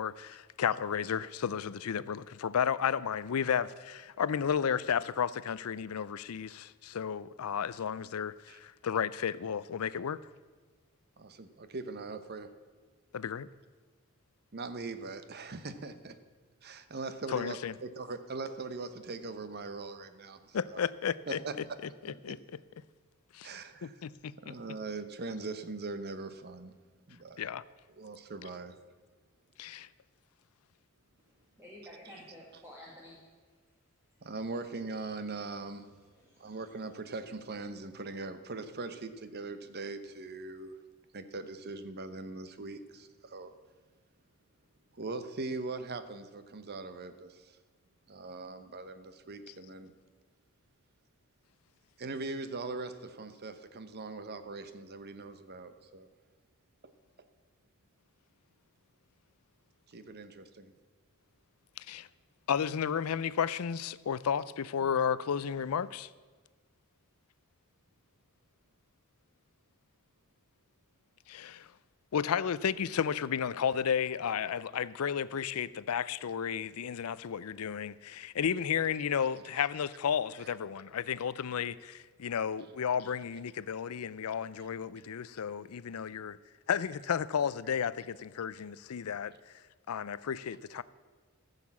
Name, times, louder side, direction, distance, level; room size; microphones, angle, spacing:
voice 1, 0.0-10.2 13.1-13.5 17.3-17.7 20.5-21.4 22.0-22.4 23.3-23.5 23.8-24.3 27.4-27.6 29.6-29.9 61.8-62.1 62.5-66.1 71.3-71.7 72.1-86.4 86.7-89.3 89.9-90.8, left 7 dB, 80° left, 0.4 m, -33 dB
voice 2, 11.2-12.5 14.5-16.1 16.6-20.8 21.3-21.5 22.1-22.3 23.4-24.0 24.4-26.7 27.1-27.5 28.0-28.8 34.2-35.9 36.4-40.8 41.1-43.5 44.9-47.6 48.1-49.9 52.0-56.1 56.8-56.9 59.9-60.7, right 3 dB, 50° right, 0.9 m, -41 dB
voice 3, 31.6-33.2 34.2-34.3 36.1-36.6, equal, 10° right, 1.9 m, -51 dB
14.5 x 6.7 x 7.2 m
head